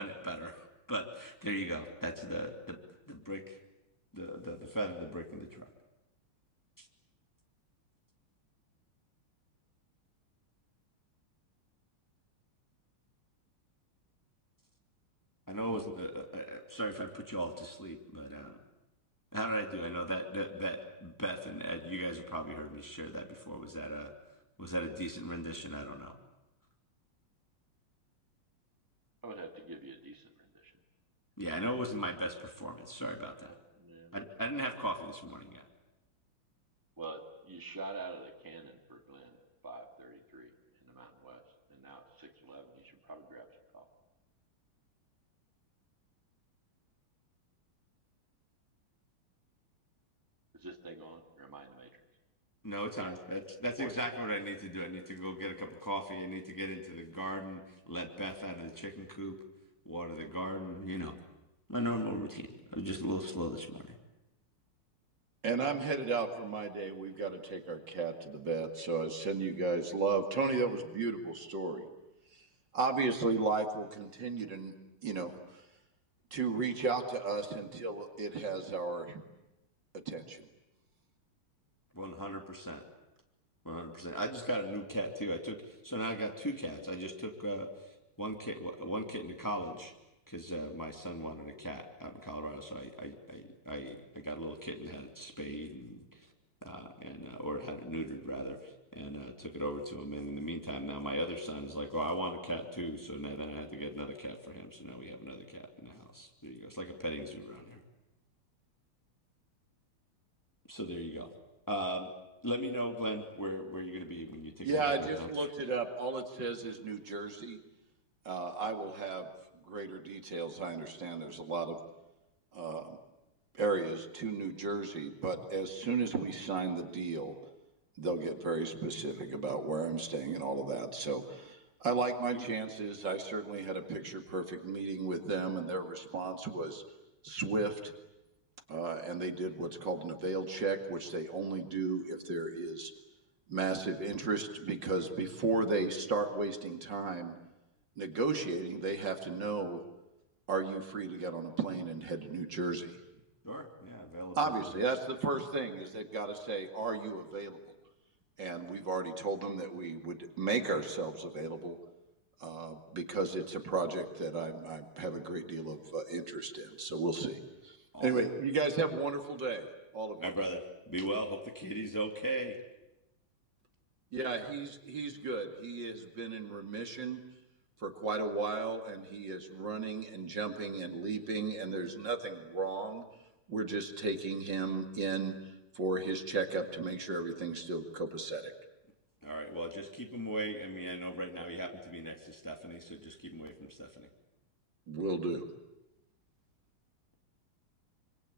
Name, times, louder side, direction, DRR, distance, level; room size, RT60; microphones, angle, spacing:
voice 1, 0.0-2.8 3.1-3.6 4.1-5.7 6.8-6.9 15.5-18.6 19.3-24.1 24.6-26.1 31.4-33.5 34.1-35.6 52.6-59.4 59.8-61.1 61.7-64.0 81.9-82.8 83.6-87.9 88.2-89.9 90.3-96.3 96.6-107.8 110.7-111.3 111.7-112.1 112.4-115.3 132.3-132.4 153.4-154.8 167.9-168.1 170.2-172.6 189.2-194.1, right 1 dB, 10° left, 2 dB, 2.6 m, -38 dB
voice 2, 29.2-30.3 30.5-30.7 33.8-34.3 37.0-39.4 39.6-40.5 40.8-41.4 41.7-43.5 43.7-43.8 50.5-51.9 53.8-54.2 174.2-174.5, right 3 dB, 10° right, 3 dB, 2.2 m, -47 dB
voice 3, 65.4-71.8 72.7-74.7 75.0-75.6 76.3-79.2 80.1-80.4 114.6-117.6 118.3-119.3 119.6-121.8 122.5-123.0 123.6-127.3 128.0-136.8 137.2-137.9 138.7-142.9 143.5-147.3 148.0-149.8 150.5-152.9 154.4-157.6 158.4-161.8 162.4-169.7 169.9-170.2 174.1-177.2 177.8-183.0 183.5-185.3 185.7-188.5 194.9-195.4, right 3 dB, 55° right, 5 dB, 2.8 m, -34 dB
26.5 x 26.0 x 8.7 m, 0.93 s
omnidirectional pair, 2.4 m